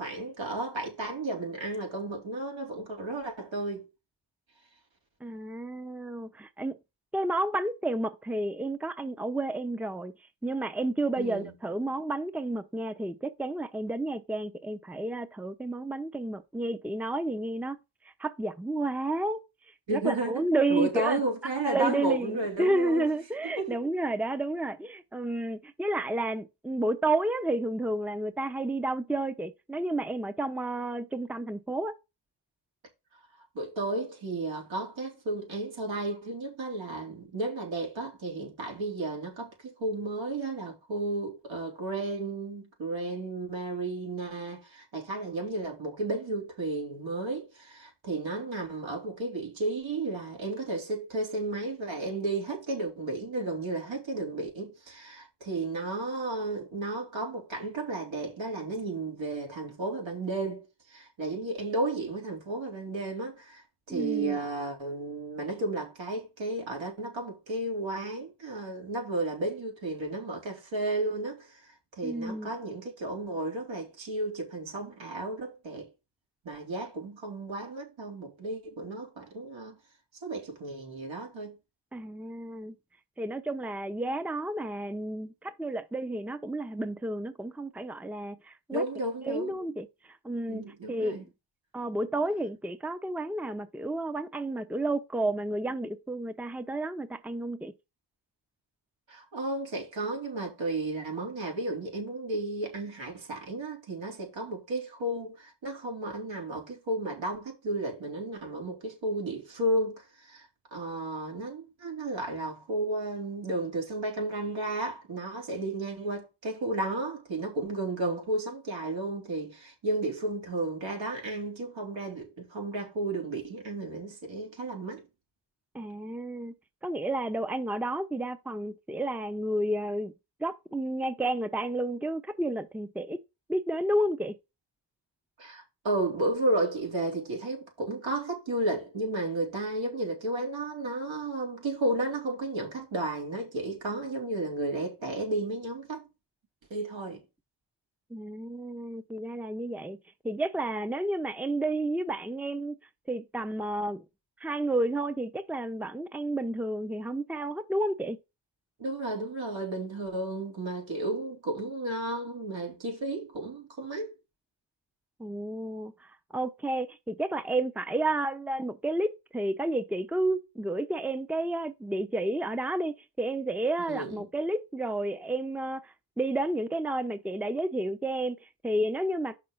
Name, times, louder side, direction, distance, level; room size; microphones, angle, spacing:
voice 1, 0.0-3.9 11.2-11.5 19.9-20.4 20.7-23.1 23.6-23.8 33.5-63.6 63.9-75.9 76.4-79.8 80.2-81.6 88.7-89.6 90.5-91.2 99.1-125.0 135.4-146.1 146.7-147.2 158.8-164.1 173.9-174.2, right 2 dB, 80° right, 3.7 m, -33 dB
voice 2, 5.2-6.8 7.1-10.1 10.4-17.8 18.2-19.4 19.7-21.2 21.6-31.9 63.9-64.4 72.0-72.5 81.9-82.7 83.2-88.8 89.2-91.2 91.7-97.7 125.7-126.5 126.8-130.1 130.4-133.2 133.5-134.4 148.1-150.0 150.2-152.7 153.1-154.0 154.4-158.2 165.2-179.4, right 1 dB, 5° right, 0.7 m, -31 dB
5.9 x 4.8 x 6.5 m
cardioid pair, 75°, 45 cm